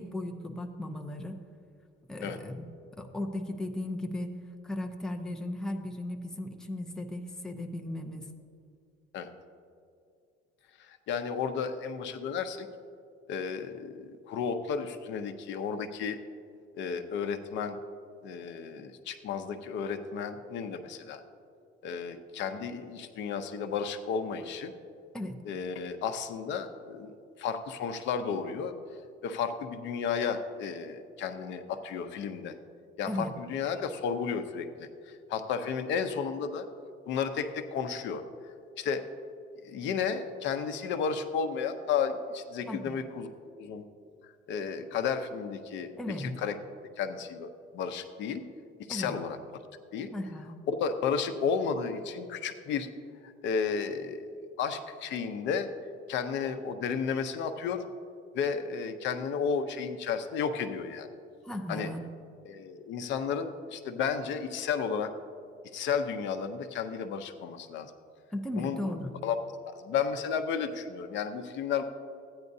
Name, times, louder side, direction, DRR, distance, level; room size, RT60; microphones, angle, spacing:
voice 1, 0.0-1.4 2.1-2.6 3.0-4.3 4.6-8.3 25.1-25.3 33.1-33.3 42.6-43.0 46.0-46.3 48.9-49.2 50.1-50.5 61.4-62.0 68.3-69.1, left 1 dB, 5° left, 3 dB, 0.6 m, -36 dB
voice 2, 10.8-12.7 13.3-16.2 16.8-17.8 18.2-21.2 21.8-24.7 25.4-28.7 29.2-32.5 33.0-36.7 37.1-38.2 38.8-39.0 39.6-43.3 43.6-43.8 44.5-46.6 47.0-48.4 48.9-49.4 49.9-50.1 50.7-52.9 53.2-55.7 56.1-57.8 58.3-61.1 61.7-61.9 62.5-65.1 65.7-67.9 68.5-68.8 69.2-69.4 69.7-71.8, left 6 dB, 65° left, 8 dB, 0.7 m, -33 dB
14.5 x 9.5 x 2.7 m, 2.4 s
cardioid pair, 140°, 20 cm